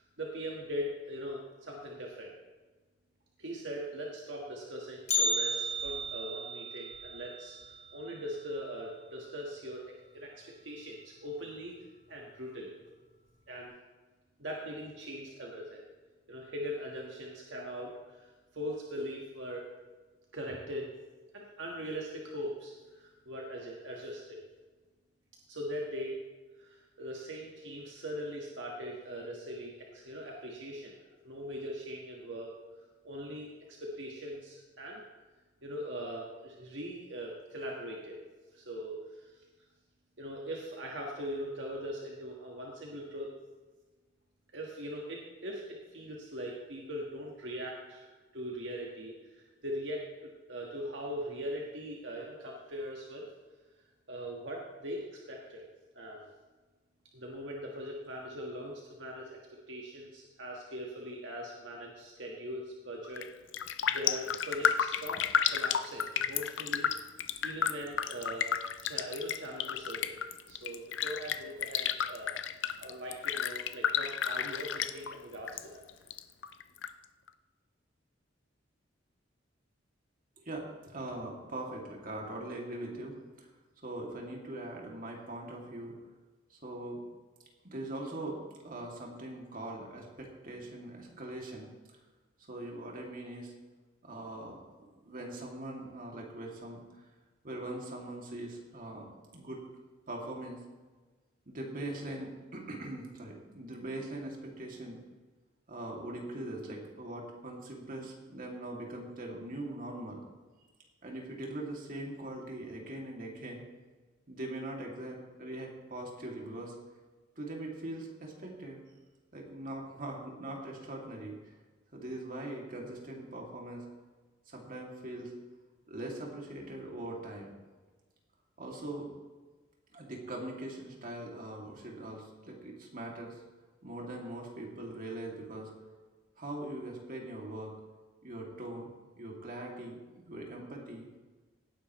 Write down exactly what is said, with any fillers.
The P M did, you know, something different. He said, let's stop discussing progress for uh, one meeting and let's only discuss, uh, discuss your, your expectations openly and brutally. And that meeting changed everything. You know, hidden assumptions came out, false beliefs were corrected, and unrealistic hopes were adju- adjusted. So that day, the same team suddenly started uh, receiving ex- you know, appreciation. No major change in work, only expectations and you know uh, re uh, collaborated. So you know if I have to you know, cover this into uh, one single truth, if you know it if it feels like people don't react to reality, they react uh, to how reality uh, you know, compares with uh, what they expected. Um, the moment the project manager learns to manage expectations as carefully as manage schedules, budget, the project stops collapsing emotionally, even when uh, cha- you know, challenges arise. So before I move ahead, uh, I would like to know like what are your opinion in regards to that? Yeah, uh, perfect. Like, I totally agree with you. So, if I need to add my point of view, so there is also uh, something called expectation escalation. So, you, what I mean is, uh, when someone uh, like when some where when someone sees uh, good performance, the baseline sorry, the baseline expectation uh, would increase. Like what once impressed them now becomes their new normal. And if you deliver the same quality again and again, they may not exact react positively because to them it feels expected, like not not not extraordinary. So this is why consistent performance sometimes feels less appreciated over time. Also, the communication style uh, should also like it matters more than most people realize, because how you explain your work, your tone, your clarity, your empathy,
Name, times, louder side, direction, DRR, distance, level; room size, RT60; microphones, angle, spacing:
voice 1, 0.2-2.3 3.4-11.7 12.1-12.8 13.5-13.7 14.4-15.8 16.3-19.7 20.3-20.9 21.3-24.4 25.5-26.2 26.6-32.5 33.0-35.0 35.6-38.2 38.5-39.4 40.2-43.3 44.5-48.1 48.3-53.3 54.1-55.7 55.9-56.3 57.1-63.3 63.9-66.9 67.4-68.5 68.8-75.8, equal, 70° right, -1 dB, 1.5 m, -41 dB
Bell, 5.1-9.2 9.5-9.6 10.0-10.1 10.9-11.0 11.8-12.1 12.4-12.5, left 1 dB, 35° left, 1.7 m, -34 dB
Raindrop, 63.0-63.3 63.5-75.6 75.9-76.9 77.3-77.4, left 8 dB, 75° left, 0.6 m, -32 dB
voice 2, 80.4-83.5 83.8-85.9 86.5-87.0 87.6-91.7 92.5-93.5 94.0-94.6 95.0-96.8 97.4-99.6 100.1-100.6 101.5-105.0 105.7-110.2 111.0-113.6 114.3-116.8 117.4-118.8 119.3-121.5 121.9-123.8 124.5-125.3 125.9-127.5 128.6-129.1 129.9-133.4 133.8-135.7 136.4-137.7 138.2-138.9 139.2-141.1, right 1 dB, 50° right, -1 dB, 2.5 m, -41 dB
17.5 x 10.0 x 3.1 m, 1.3 s
head